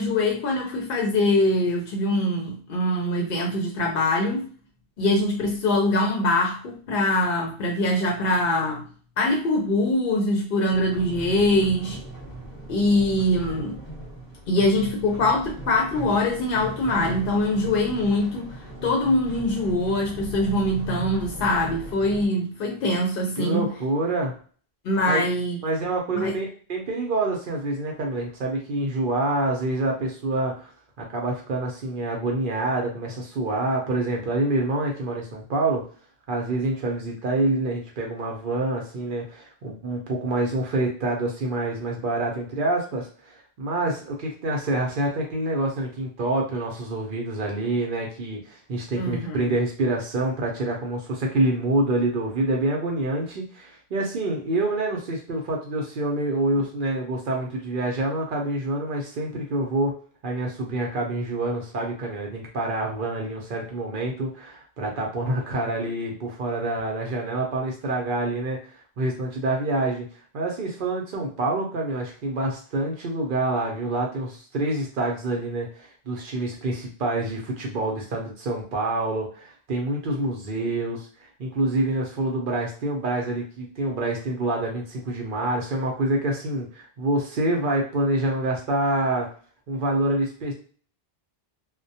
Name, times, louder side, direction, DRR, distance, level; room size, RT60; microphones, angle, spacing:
voice 1, 0.0-4.5 5.0-8.9 9.2-12.0 12.7-13.8 14.5-23.7 24.8-25.6 26.1-26.4 48.9-49.5, left 1 dB, 65° left, 0 dB, 0.7 m, -23 dB
sound 1, 10.7-22.3, right 2 dB, 20° left, 0.9 m, -38 dB
voice 2, 23.4-24.3 25.1-25.2 25.6-30.7 31.0-35.8 36.3-59.9 60.2-70.1 70.3-81.1 81.4-89.3 89.7-90.5, right 2 dB, 60° right, 0 dB, 0.7 m, -27 dB
2.2 x 2.1 x 2.7 m, 0.42 s
omnidirectional pair, 1.1 m